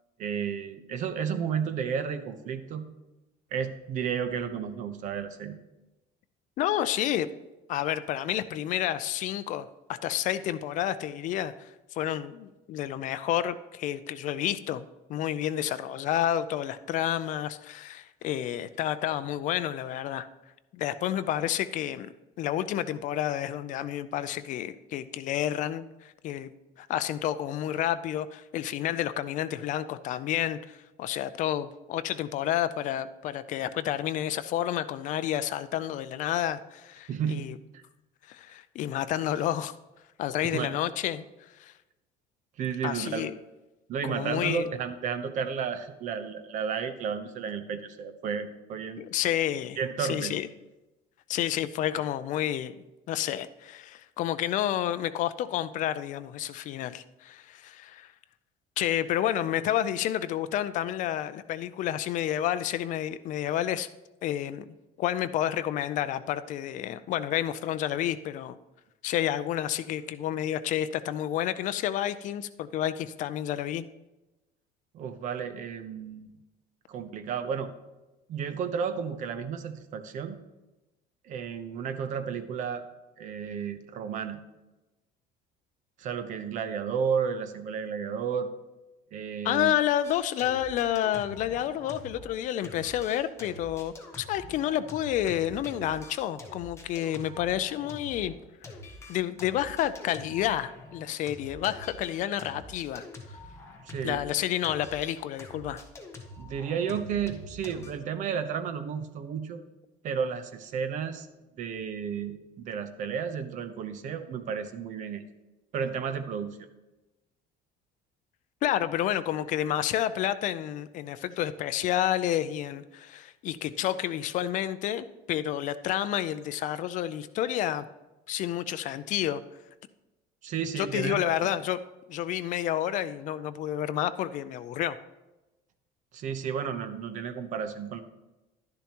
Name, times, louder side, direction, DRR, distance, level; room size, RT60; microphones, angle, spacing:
voice 1, 0.2-2.9 3.5-5.6 37.1-37.8 40.5-40.7 42.6-43.3 43.9-49.0 49.8-50.4 74.9-76.3 76.9-77.7 78.3-80.4 81.2-82.9 83.2-84.4 86.0-88.5 89.1-89.7 103.8-104.3 106.4-109.6 110.0-111.3 111.6-115.2 115.7-116.7 130.4-131.5 136.1-138.0, right 7 dB, 45° right, 9 dB, 0.8 m, -32 dB
voice 2, 6.6-7.3 7.7-9.7 10.0-20.3 20.7-22.1 22.4-26.5 26.8-37.6 38.3-39.8 40.2-41.2 41.6-41.7 42.8-43.3 44.1-44.7 49.0-50.5 51.3-58.1 58.8-63.9 64.2-64.7 65.0-68.5 69.0-73.8 89.4-98.3 99.1-103.0 104.0-105.8 118.6-127.8 128.3-129.4 130.7-131.8 132.1-135.0, left 11 dB, 45° left, 12 dB, 0.5 m, -30 dB
sound 1, 90.0-92.4 92.6-104.3 104.6-107.9, left 2 dB, 15° left, 1.0 m, -46 dB
11.5 x 10.5 x 3.0 m, 1.0 s
cardioid pair, 175°, 18 cm